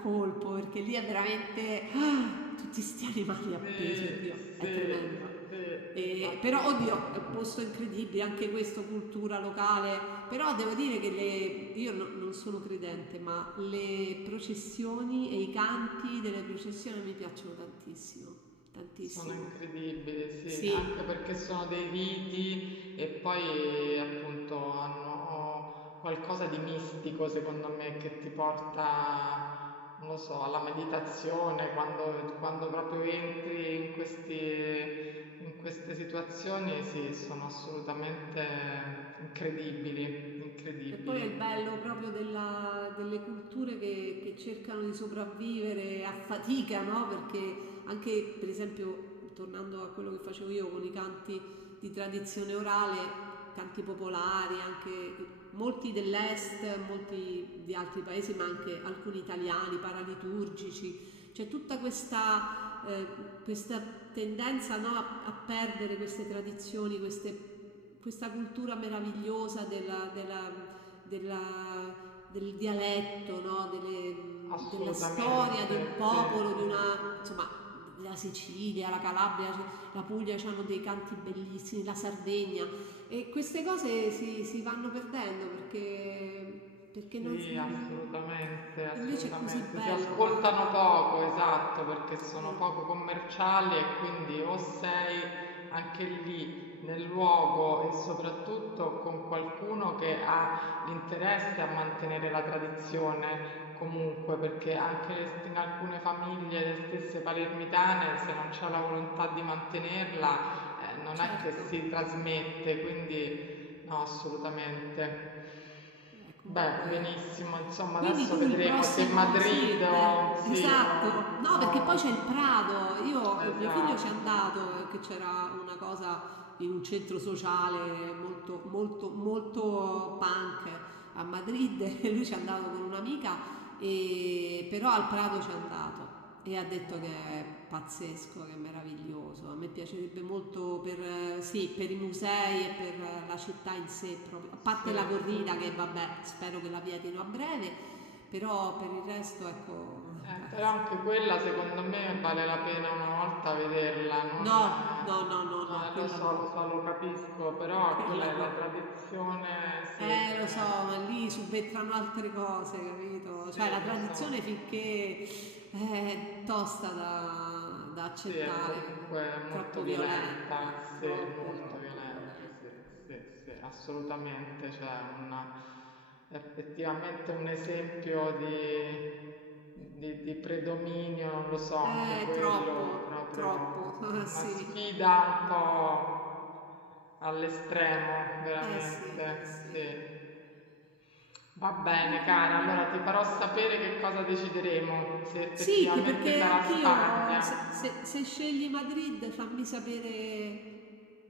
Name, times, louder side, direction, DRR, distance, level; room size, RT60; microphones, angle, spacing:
voice 1, 0.0-18.4 18.7-19.5 20.5-20.9 40.9-49.0 49.4-51.4 51.8-53.1 53.5-67.4 68.0-70.7 71.1-72.0 72.3-86.6 86.9-88.1 88.9-90.7 92.3-92.6 111.2-111.7 116.1-117.3 118.0-120.2 120.5-136.1 136.5-150.6 154.4-156.4 158.0-158.5 160.0-169.2 169.5-170.8 171.0-172.6 172.9-173.2 181.8-183.0 183.3-184.7 188.6-189.9 192.0-192.8 195.6-197.5 197.8-200.6, right 3 dB, 25° right, 6 dB, 0.4 m, -35 dB
voice 2, 3.6-4.2 4.6-5.0 5.5-5.8 6.2-6.7 19.2-25.6 26.0-29.4 30.0-40.1 40.4-41.3 74.5-76.3 87.2-96.5 96.8-115.1 115.5-116.2 116.5-121.1 121.6-122.0 123.4-123.9 136.8-136.9 144.8-145.1 150.2-155.0 155.7-160.7 163.5-164.3 168.3-170.7 171.0-172.8 173.1-175.8 176.3-176.4 176.8-179.0 179.8-183.7 184.2-184.5 184.7-186.1 187.2-189.4 189.7-190.0 191.6-196.1 196.4-197.5, left 2 dB, 25° left, 4 dB, 0.9 m, -33 dB
14.5 x 6.4 x 6.6 m, 2.8 s
head